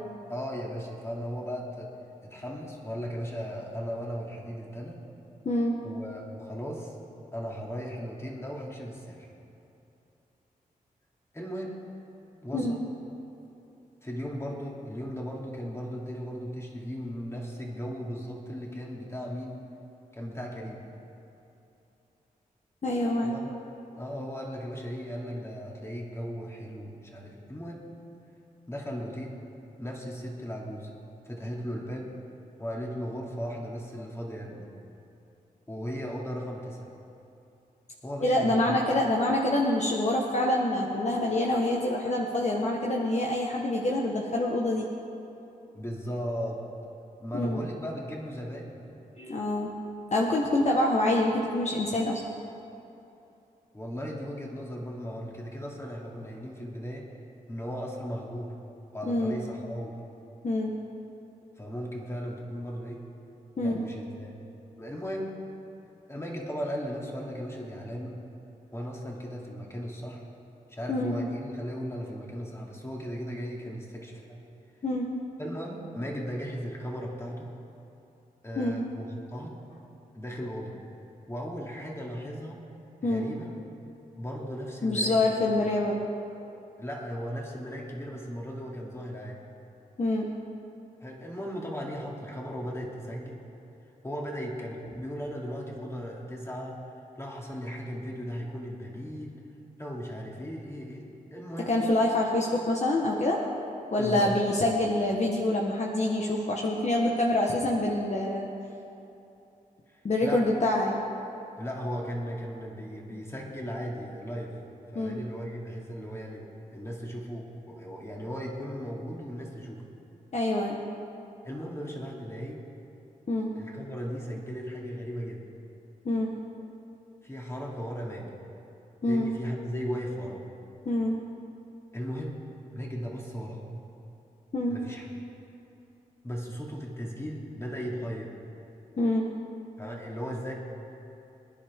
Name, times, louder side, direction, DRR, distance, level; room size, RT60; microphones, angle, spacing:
voice 1, 0.3-1.9 2.2-5.0 5.8-6.9 7.3-9.3 11.3-11.8 12.4-12.8 14.0-19.6 20.1-20.8 23.2-23.6 24.0-27.8 28.7-29.4 29.8-30.9 31.2-32.1 32.6-34.7 35.7-36.9 38.0-38.8 45.7-46.6 47.2-48.8 53.7-57.1 57.5-58.5 58.9-60.0 61.6-63.0 63.6-64.3 64.7-65.3 66.1-68.2 68.7-70.2 70.7-74.4 75.4-77.5 78.4-79.6 80.1-80.8 81.3-82.6 83.0-83.5 84.1-85.5 86.8-89.4 91.0-93.4 94.0-96.8 97.2-99.4 99.8-101.8 104.0-104.3 109.9-110.4 111.6-114.6 114.9-119.8 121.4-122.6 123.5-125.5 127.2-128.3 129.1-130.4 131.9-132.5 132.7-133.6 134.7-135.1 136.2-138.3 139.8-140.5, equal, 20° left, -2 dB, 2.8 m, -36 dB
voice 2, 5.4-5.8 12.5-12.7 22.8-23.4 38.2-44.9 47.3-47.6 49.2-49.7 50.1-52.2 59.1-59.4 60.4-60.8 63.6-63.7 70.9-71.2 74.8-75.1 78.6-78.8 83.0-83.3 84.8-86.0 90.0-90.3 101.7-103.4 103.9-108.5 110.0-111.0 114.9-115.2 120.3-120.8 123.3-123.6 126.0-126.4 129.0-129.3 130.8-131.2 134.5-134.8 139.0-139.3, left 1 dB, 50° left, -2 dB, 1.4 m, -26 dB
25.0 x 10.5 x 3.7 m, 2.8 s
cardioid pair, 80°, 15 cm